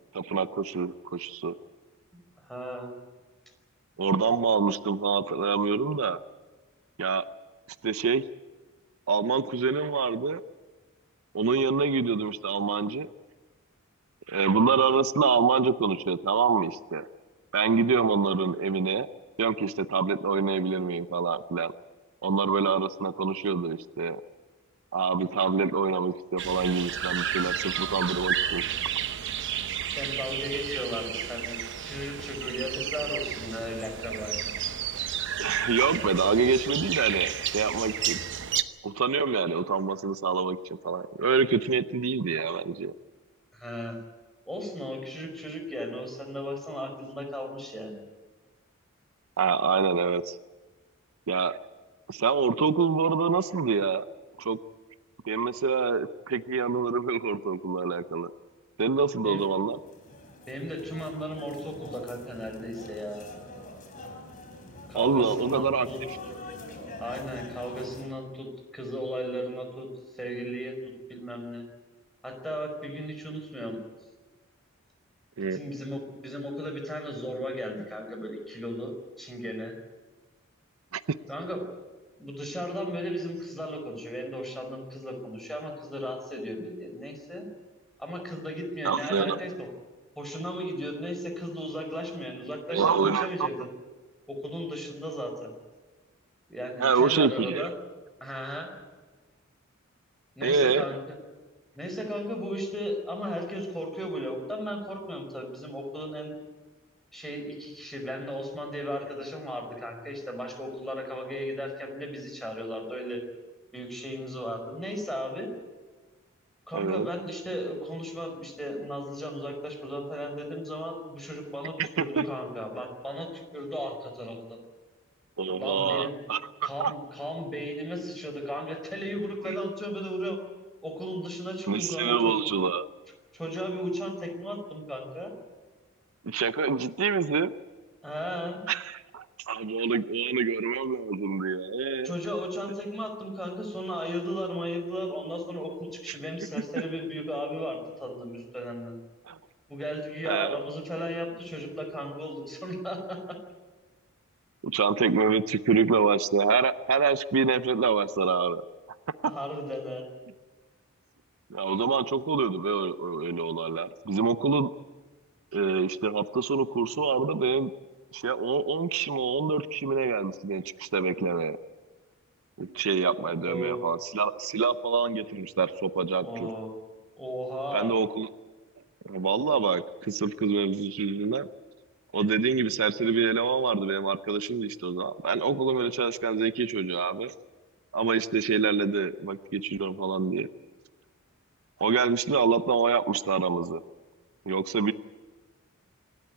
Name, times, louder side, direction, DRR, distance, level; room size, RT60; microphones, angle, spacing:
voice 1, 0.1-1.5 4.0-6.2 7.0-7.2 7.8-8.2 9.1-10.4 11.3-13.1 14.3-17.1 17.5-19.1 19.4-21.7 22.2-24.2 24.9-28.6 35.4-38.2 38.8-40.6 40.8-42.9 49.4-50.4 51.3-51.6 52.1-54.0 54.4-54.6 55.2-58.3 58.8-59.8 64.9-65.9 75.4-75.6 80.9-81.0 88.8-89.4 92.7-93.5 96.8-97.7 100.4-100.8 116.7-117.1 121.8-122.2 125.4-126.9 129.4-129.5 131.7-132.8 136.2-137.5 138.7-142.1 149.3-149.4 150.3-150.6 154.6-158.6 161.5-164.7 165.5-167.7 168.1-171.6 172.6-176.5 177.7-178.3 179.0-181.5 182.1-187.3 187.9-190.5 191.8-193.8 194.5-194.9, right 5 dB, 85° right, 15 dB, 0.6 m, -26 dB
voice 2, 2.1-2.9 29.9-34.5 43.5-44.0 44.5-48.0 59.2-59.4 60.5-63.3 64.9-66.0 67.0-68.5 68.7-69.9 70.1-70.7 71.1-71.6 72.2-73.8 75.5-79.7 81.3-81.6 82.2-87.5 88.0-89.5 90.2-93.7 94.3-95.5 96.5-97.7 98.2-98.7 100.4-101.0 101.7-106.4 107.1-113.2 113.7-115.5 116.7-124.6 125.5-126.1 126.6-130.4 130.8-132.4 133.3-135.3 138.0-138.6 142.0-149.0 149.7-153.4 159.3-160.1 173.4-173.8 176.2-176.7 177.2-177.9, equal, ahead, 3 dB, 5.1 m, -35 dB
sound 1, 26.4-38.6, right 9 dB, 60° right, 0.9 m, -32 dB
sound 2, 59.4-68.1, left 2 dB, 40° left, 3.8 m, -44 dB
26.5 x 13.5 x 9.8 m, 1.3 s
head